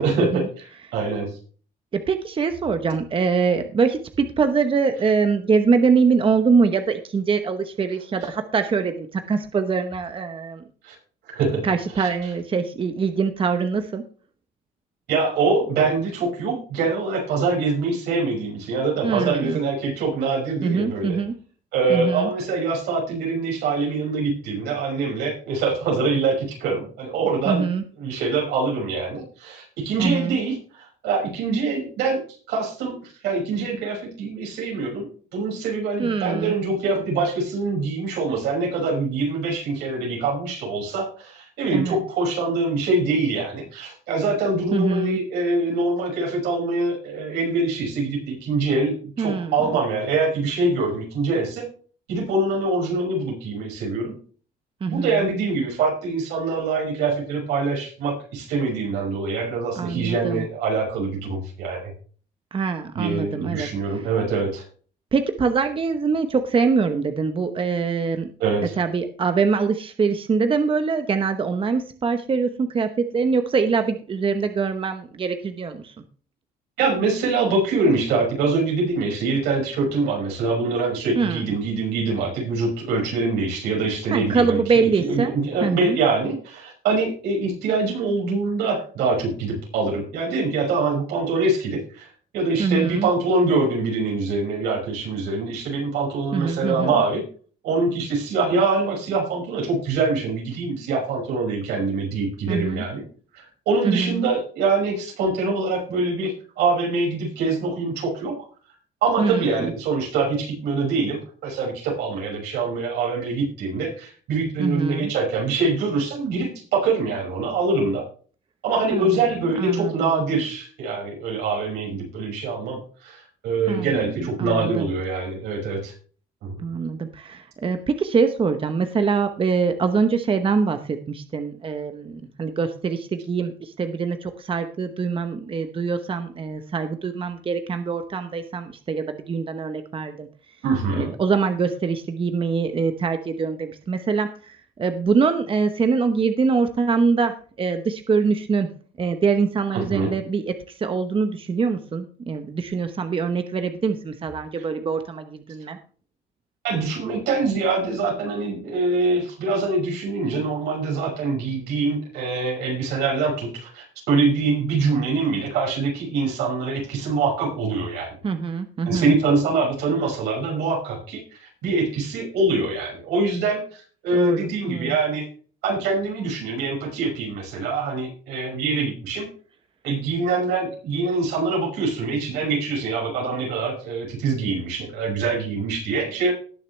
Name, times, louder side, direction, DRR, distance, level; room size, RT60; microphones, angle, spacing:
voice 1, 0.0-1.4 10.8-11.0 11.3-11.6 12.0-12.1 15.1-21.2 21.7-27.6 28.0-32.2 32.5-35.0 35.3-51.6 52.1-54.2 54.9-61.9 63.0-64.6 68.4-68.7 76.8-97.2 97.6-103.0 103.3-108.4 109.0-118.0 118.6-125.9 126.4-126.5 140.6-141.1 149.7-150.1 156.6-168.1 168.9-175.3 175.6-179.3 179.8-186.3, right 3 dB, 85° right, -2 dB, 5.8 m, -24 dB
voice 2, 1.9-10.6 11.6-14.0 19.0-19.6 20.6-21.3 21.9-22.3 27.5-27.8 30.0-30.4 36.0-36.5 41.7-42.0 44.7-45.2 49.2-49.8 54.8-55.3 59.8-60.5 62.5-63.7 63.9-64.0 65.1-68.3 68.8-75.9 81.2-81.5 84.1-85.3 85.6-86.0 92.6-93.1 96.3-96.9 102.5-102.8 103.8-104.3 109.2-109.7 114.6-115.1 118.9-120.2 123.7-124.9 126.6-140.3 141.0-148.7 149.0-155.8 168.2-169.1 174.1-175.0, right 5 dB, 30° right, 8 dB, 1.0 m, -24 dB
18.5 x 6.5 x 3.3 m, 0.42 s
cardioid pair, 110°, 17 cm